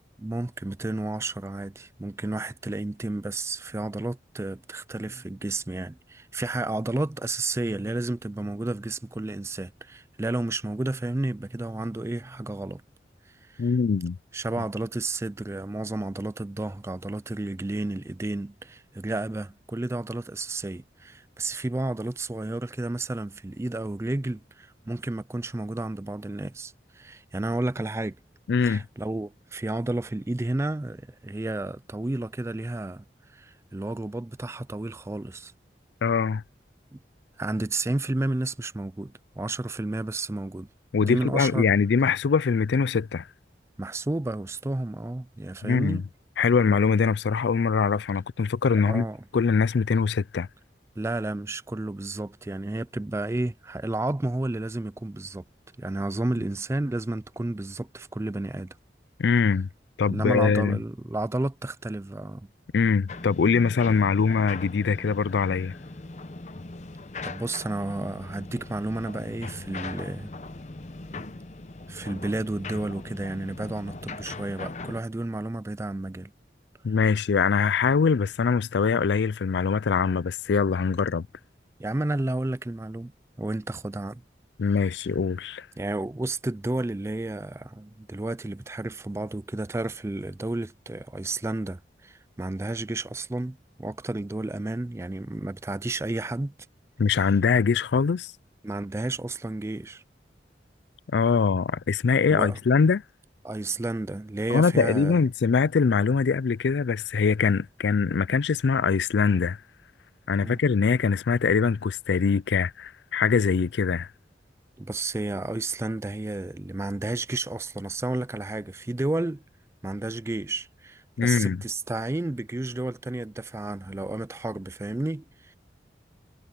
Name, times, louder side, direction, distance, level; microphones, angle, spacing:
voice 1, 0.2-12.8 13.3-13.7 14.3-28.2 28.6-33.1 33.3-35.5 36.9-37.0 37.4-40.7 41.0-41.7 43.8-46.1 48.8-49.2 51.0-55.4 55.8-58.8 60.1-62.5 67.2-70.3 71.9-76.3 81.8-83.1 83.4-84.2 85.8-96.6 98.6-100.0 102.2-102.6 103.4-105.2 110.4-110.6 114.8-119.4 119.8-125.5, right 2 dB, 15° right, 0.3 m, -31 dB
voice 2, 13.6-14.2 28.5-28.8 36.0-36.4 40.9-43.3 45.6-46.0 46.4-49.1 49.3-50.5 59.2-59.7 60.0-60.8 62.7-65.7 76.8-81.3 84.6-85.7 97.0-98.3 101.1-103.0 104.5-109.6 110.3-114.1 121.2-121.6, left 5 dB, 75° left, 0.4 m, -23 dB
anchor raising, 63.1-75.0, left 3 dB, 40° left, 0.8 m, -40 dB
head